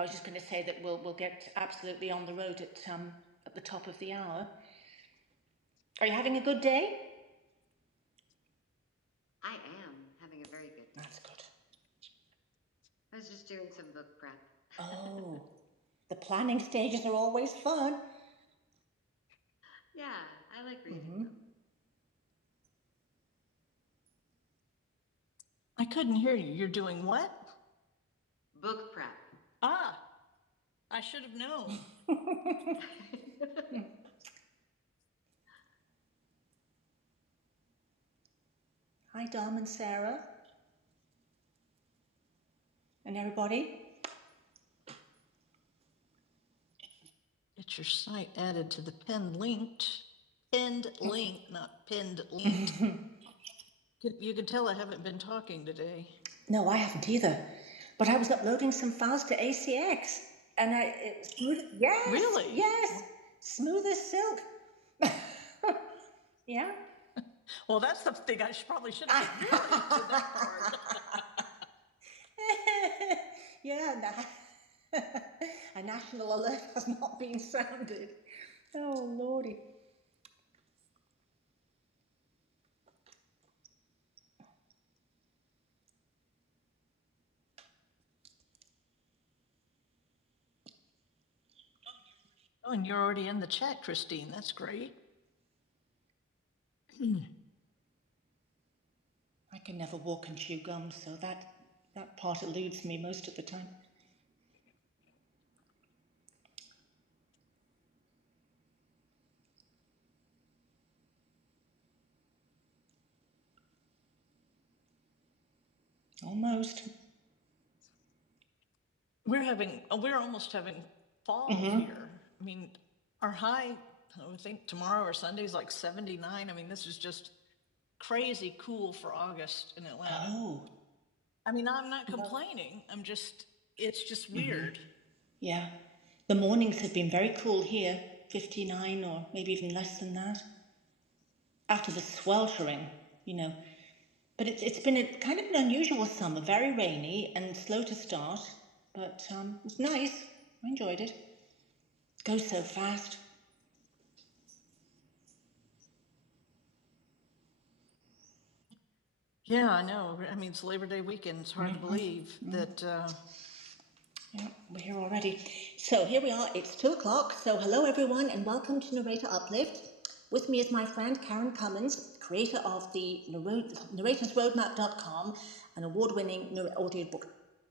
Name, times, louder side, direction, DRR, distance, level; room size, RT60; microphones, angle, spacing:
voice 1, 0.0-3.1 3.6-4.5 4.9-5.0 6.0-6.9 11.0-11.5 14.8-15.4 16.2-18.0 20.9-21.3 31.7-31.8 32.1-32.8 33.7-33.8 39.1-40.2 43.0-43.7 44.0-44.1 44.9-45.0 52.4-53.0 53.2-53.5 56.5-60.2 60.6-62.2 62.5-62.9 63.4-64.4 65.0-65.8 66.5-66.8 69.1-71.2 72.0-74.4 74.9-79.6 99.6-101.4 102.0-103.7 116.2-116.9 121.5-121.8 130.1-130.6 132.2-132.3 134.3-134.7 135.4-135.7 136.3-138.0 138.3-140.4 141.7-142.9 143.3-143.9 144.4-148.5 148.9-150.3 150.6-151.1 152.2-153.2 161.6-162.0 162.4-162.6 163.3-163.8 164.2-169.7 170.3-177.3, right 3 dB, 30° right, 10 dB, 0.5 m, -33 dB
voice 2, 9.4-11.1 13.1-14.4 14.7-15.1 19.6-21.3 28.5-29.1 32.8-33.8 35.5-35.6, left 4 dB, 75° left, 9 dB, 0.7 m, -45 dB
voice 3, 25.8-27.3 29.6-30.0 30.9-31.8 47.7-50.0 50.5-52.6 54.0-56.2 62.1-62.6 62.9-63.0 67.2-69.7 70.1-70.6 92.6-94.9 96.9-97.3 119.3-120.9 121.3-122.1 122.4-122.7 123.2-123.8 124.1-127.2 128.0-130.3 131.5-133.3 133.8-134.8 159.5-163.2, left 6 dB, 55° left, 16 dB, 0.3 m, -35 dB
10.5 x 8.5 x 4.6 m, 1.1 s
head